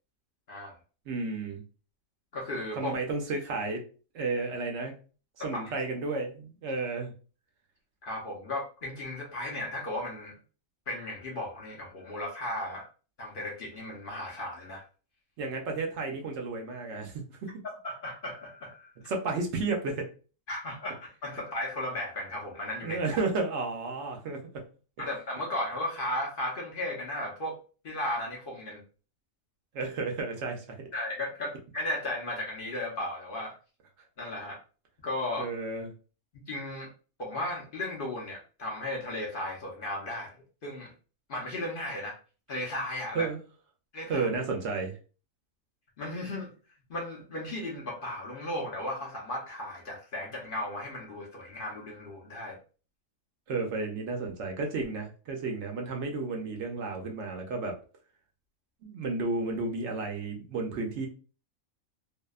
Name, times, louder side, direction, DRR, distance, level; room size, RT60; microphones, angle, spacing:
voice 1, 1.1-1.6 2.8-3.8 4.1-5.0 5.4-7.1 15.4-17.4 19.1-20.1 22.8-24.6 29.7-30.8 35.4-35.9 43.1-43.4 44.1-44.9 53.5-57.8 58.8-61.1, right 3 dB, 65° right, 2 dB, 0.8 m, -32 dB
voice 2, 2.3-2.9 5.4-5.7 8.0-10.3 10.9-12.9 13.2-14.8 17.8-18.9 20.5-23.0 25.0-27.6 27.8-28.8 30.9-33.5 34.2-34.6 35.0-35.5 36.5-36.9 37.2-40.4 40.6-40.9 41.3-42.2 42.5-43.3 43.9-44.3 46.0-46.5 46.9-52.6, left 1 dB, 50° left, -2 dB, 0.7 m, -35 dB
2.7 x 2.1 x 2.3 m, 0.37 s
omnidirectional pair, 1.4 m